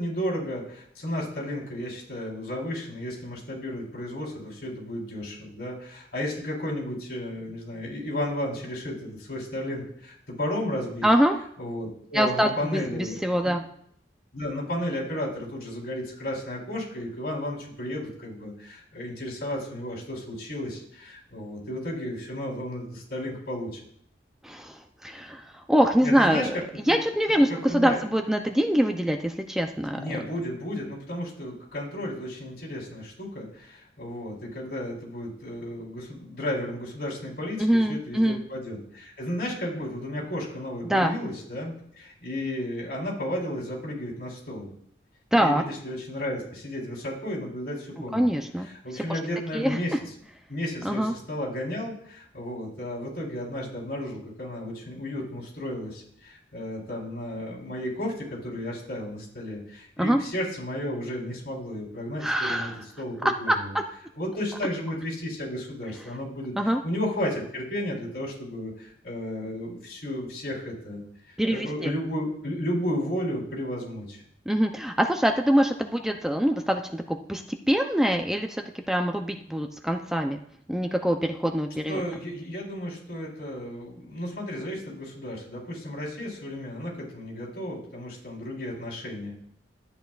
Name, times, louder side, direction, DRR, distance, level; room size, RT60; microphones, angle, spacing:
voice 1, 0.0-11.1 11.6-13.5 14.3-23.8 26.0-27.2 27.5-28.0 29.9-44.7 45.4-48.2 48.6-50.0 50.5-63.8 64.2-74.2 81.9-89.3, left 1 dB, 60° left, -3 dB, 3.6 m, -33 dB
voice 2, 11.0-11.3 12.1-13.6 24.4-26.6 26.9-30.0 37.6-38.4 40.9-41.1 45.3-45.6 48.1-48.7 48.9-49.2 49.5-49.8 50.8-51.1 60.0-60.2 62.2-62.7 63.5-63.8 66.6-66.8 71.4-71.9 74.5-80.4 80.7-82.0, equal, 5° right, 4 dB, 0.4 m, -24 dB
12.5 x 9.0 x 2.3 m, 0.67 s
head